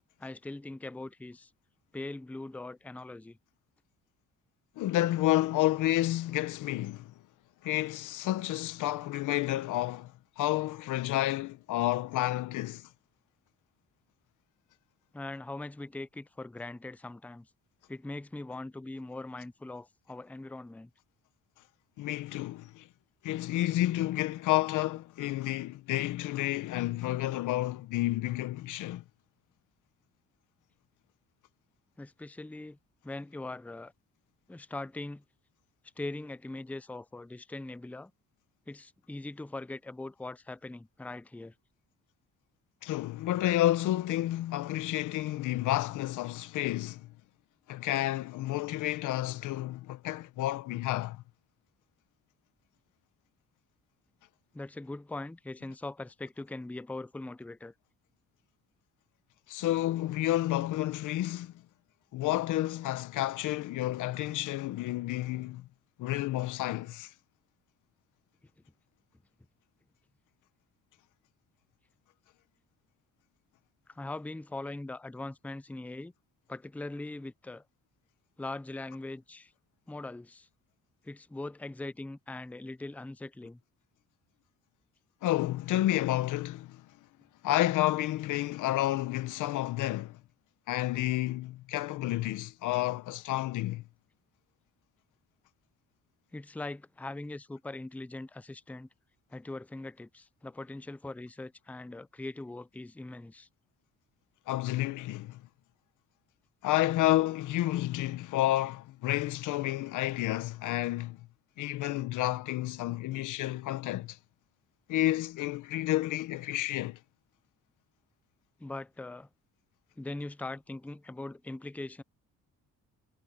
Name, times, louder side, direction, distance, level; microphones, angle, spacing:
voice 1, 0.2-1.5 1.9-3.4 15.1-17.5 17.9-20.9 32.0-32.8 33.0-33.9 34.5-35.2 36.0-38.1 38.7-41.5 54.5-57.7 73.9-76.1 76.5-77.6 78.4-79.5 79.9-80.5 81.0-83.6 96.3-98.9 99.3-103.5 118.6-119.3 120.0-122.0, left 2 dB, 5° left, 0.5 m, -41 dB
voice 2, 4.8-7.1 7.6-12.9 22.0-22.9 23.2-29.0 42.8-47.1 47.7-51.2 59.5-61.5 62.1-65.7 66.0-67.1 85.2-86.8 87.4-90.2 90.7-93.8 104.5-105.4 106.6-111.3 111.6-114.2 114.9-117.0, left 15 dB, 85° left, 1.0 m, -30 dB
cardioid pair, 90°, 30 cm